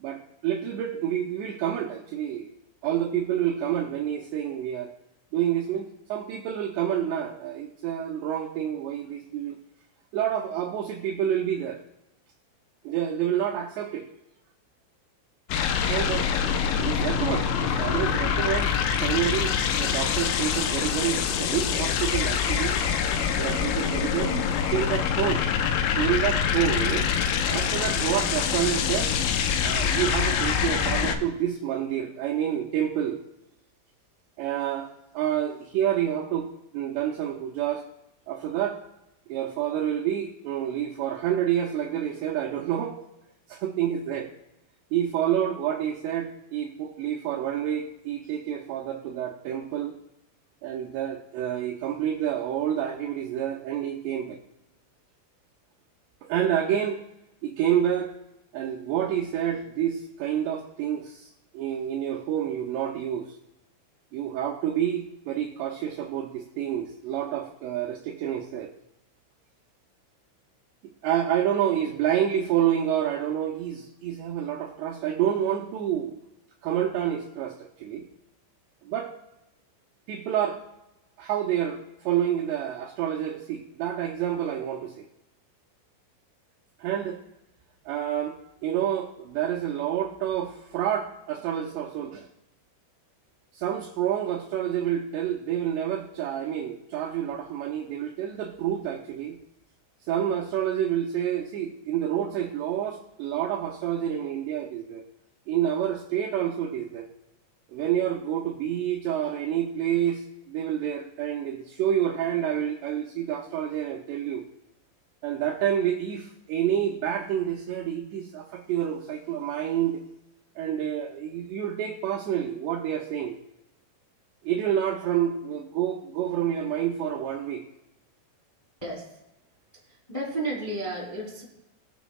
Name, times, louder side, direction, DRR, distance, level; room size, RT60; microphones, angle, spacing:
voice 1, 0.0-2.5 2.8-4.9 5.3-9.6 10.1-11.8 12.8-14.1 15.8-16.3 16.8-18.8 19.0-22.8 23.4-25.4 26.0-27.1 27.5-29.2 29.6-33.2 34.4-36.5 36.7-37.8 38.3-38.8 39.3-43.0 43.5-44.3 44.9-49.9 50.6-54.4 56.2-57.0 57.4-58.1 58.5-63.4 64.1-68.7 71.0-76.2 76.6-78.1 78.8-79.1 80.1-80.6 81.2-85.1 86.8-87.2 87.9-92.3 93.5-99.4 100.1-105.0 105.5-107.1 107.7-114.4 115.2-120.0 120.6-123.4 124.4-127.6, right 10 dB, 90° right, 0 dB, 2.4 m, -28 dB
sound 1, 15.5-31.2, left 7 dB, 85° left, 2.7 m, -25 dB
voice 2, 129.9-131.4, right 2 dB, 15° left, -5 dB, 1.1 m, -32 dB
20.5 x 7.0 x 2.3 m, 0.91 s
omnidirectional pair, 5.8 m